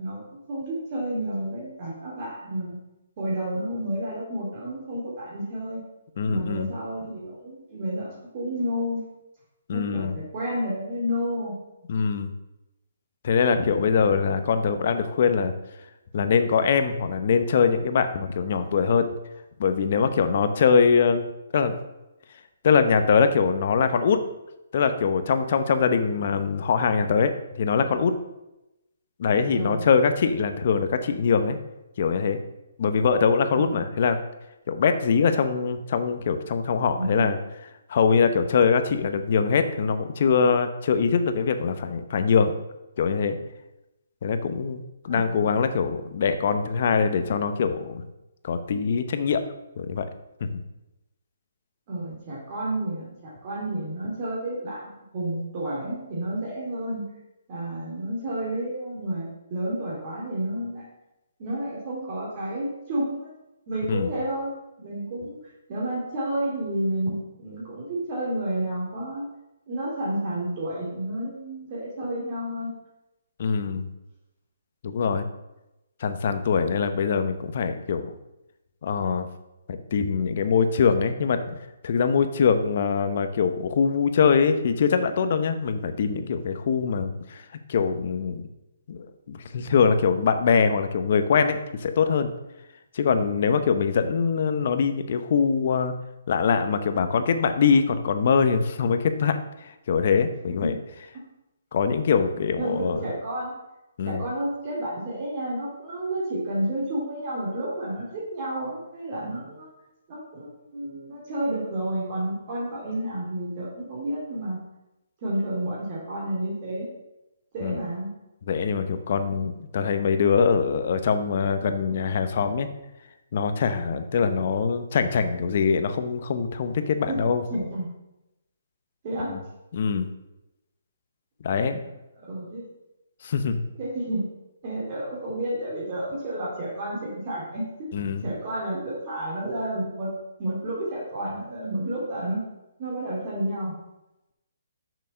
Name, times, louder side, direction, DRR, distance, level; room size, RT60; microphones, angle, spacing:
voice 1, 0.0-2.8 3.2-5.8 6.3-9.0 9.7-11.5 29.5-29.9 33.5-33.8 37.0-37.3 45.1-45.4 51.9-57.0 57.5-60.8 61.4-63.3 63.7-64.5 64.8-65.4 65.7-69.3 69.7-72.7 100.4-100.7 102.6-103.5 104.0-109.7 110.1-114.6 115.2-116.9 117.5-118.1 127.1-127.8 129.0-129.4 132.3-132.7 133.8-134.3 134.6-137.9 138.2-140.1 140.4-142.4 142.8-143.7, right 1 dB, 35° right, -6 dB, 2.9 m, -30 dB
voice 2, 6.2-6.7 9.7-10.2 11.9-12.3 13.2-15.5 16.1-19.1 19.6-21.8 22.6-24.2 24.7-27.3 27.6-28.1 29.2-31.6 32.0-32.4 32.8-34.2 34.7-37.4 37.9-42.5 43.0-43.4 44.2-48.0 48.4-49.4 49.8-50.1 50.4-50.6 63.9-64.1 73.4-73.9 74.8-75.3 76.0-78.1 78.8-79.3 79.7-81.5 81.8-88.5 88.9-92.3 92.9-95.9 96.3-100.7 101.7-103.0 104.0-104.2 117.6-117.8 118.5-122.7 123.3-127.4 129.3-129.4 129.7-130.0 131.4-131.8 133.2-133.7 137.9-138.2, left 6 dB, 50° left, 9 dB, 0.9 m, -23 dB
6.9 x 6.2 x 6.4 m, 0.93 s
hypercardioid pair, 155°, 0 cm